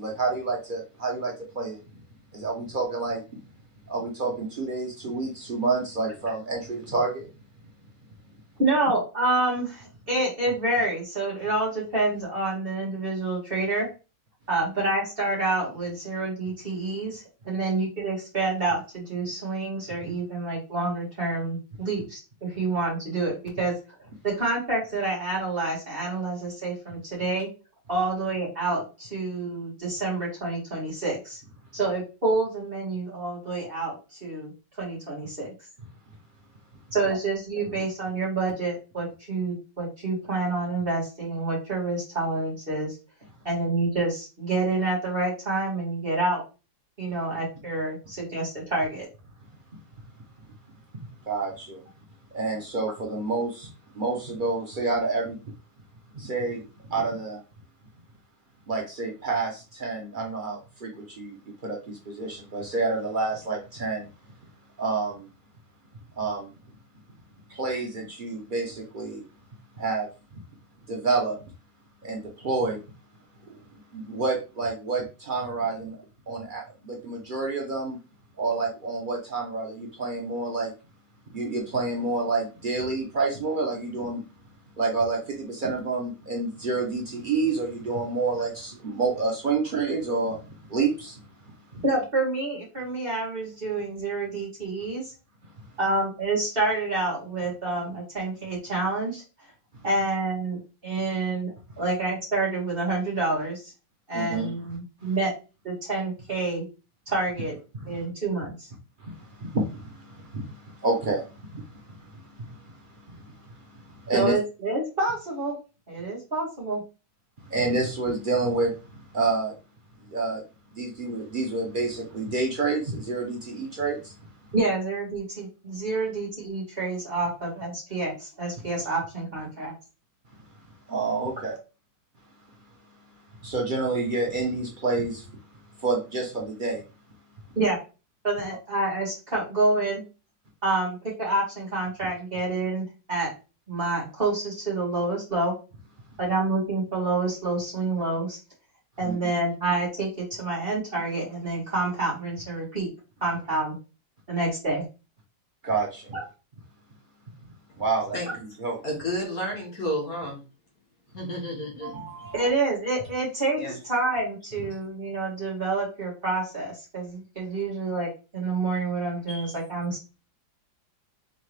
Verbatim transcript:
Like, how do you like to how do you like to play it? Is are we talking like are we talking two days, two weeks, two months, like from entry to target? No, um, it it varies. So it all depends on the individual trader. Uh, but I start out with zero D T Es, and then you can expand out to do swings or even like longer term leaps if you want to do it. Because the contracts that I analyze, I analyze, let's say, from today all the way out to December twenty twenty-six. So it pulls the menu all the way out to twenty twenty-six. So it's just you based on your budget, what you what you plan on investing and what your risk tolerance is. And then you just get in at the right time and you get out, you know, at your suggested target. Gotcha. And so for the most most of those, say out of every say out of the like say past ten, I don't know how frequent you, you put up these positions, but say out of the last like ten um um plays that you basically have developed and deployed, what like what time horizon on like the majority of them, or like on what time horizon? Are you playing more like you, you're playing more like daily price movement, like you doing like are like fifty percent of them in zero D T Es, or you doing more like uh, swing trades or leaps? No, for me, for me, I was doing zero D T Es. Um, it started out with um, a ten K challenge, and in like I started with a hundred dollars and mm-hmm. met the ten K target in two months. Okay. So and it's, it's possible. It is possible. And this was dealing with uh, uh, these these were, these were basically day trades, zero D T E trades. Yeah, zero D T zero D T E trades off of S P X, S P X option contracts. Oh, okay. So generally, you're in these plays for just for the day. Yeah, for the I, I go in, um, pick an option contract, get in at my closest to the lowest low. Like I'm looking for lowest low, swing lows, and then I take it to my end target, and then compound, rinse and repeat, compound the next day. Gotcha. Wow, that's a good learning tool, huh? It is. It it takes yes. time to, you know, develop your process, because usually like in the morning what I'm doing is like I'm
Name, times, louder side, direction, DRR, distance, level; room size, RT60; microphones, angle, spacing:
voice 1, 0.0-1.8 2.3-3.4 3.9-7.3 20.0-20.2 51.3-51.8 52.3-53.7 53.9-55.4 56.1-56.6 56.9-57.4 58.7-61.4 61.6-64.1 64.8-65.3 66.2-66.5 67.5-69.2 69.7-70.4 70.9-71.4 72.0-72.8 73.5-73.6 73.9-76.0 76.3-78.0 78.4-80.7 81.3-84.2 84.8-91.2 91.7-91.8 104.1-104.5 105.0-105.1 107.8-108.0 109.0-114.4 117.5-119.6 120.1-120.4 120.7-124.2 130.9-131.6 133.4-135.3 135.8-136.8 149.0-149.2 155.6-156.1 157.8-158.2 158.6-158.8 161.3-161.4 161.8-162.5, right 3 dB, 90° right, -1 dB, 0.4 m, -29 dB
voice 2, 8.6-13.9 14.5-23.7 24.2-27.5 27.9-31.4 31.7-34.5 34.8-35.5 36.9-43.0 43.4-46.4 47.0-49.1 91.8-95.1 95.8-99.2 99.8-103.7 104.1-105.3 105.6-106.7 107.1-107.6 107.9-108.7 114.1-115.6 115.9-116.8 124.5-129.7 137.6-137.8 138.2-140.0 140.6-143.3 143.7-145.5 146.2-148.4 149.0-152.9 153.2-153.8 154.3-154.8 162.3-170.1, right 2 dB, 30° right, -5 dB, 2.2 m, -28 dB
voice 3, 158.8-160.4 161.1-161.9 163.6-163.8 169.3-169.5, equal, 50° left, -2 dB, 2.1 m, -31 dB
4.1 x 3.6 x 3.2 m, 0.31 s
omnidirectional pair, 2.1 m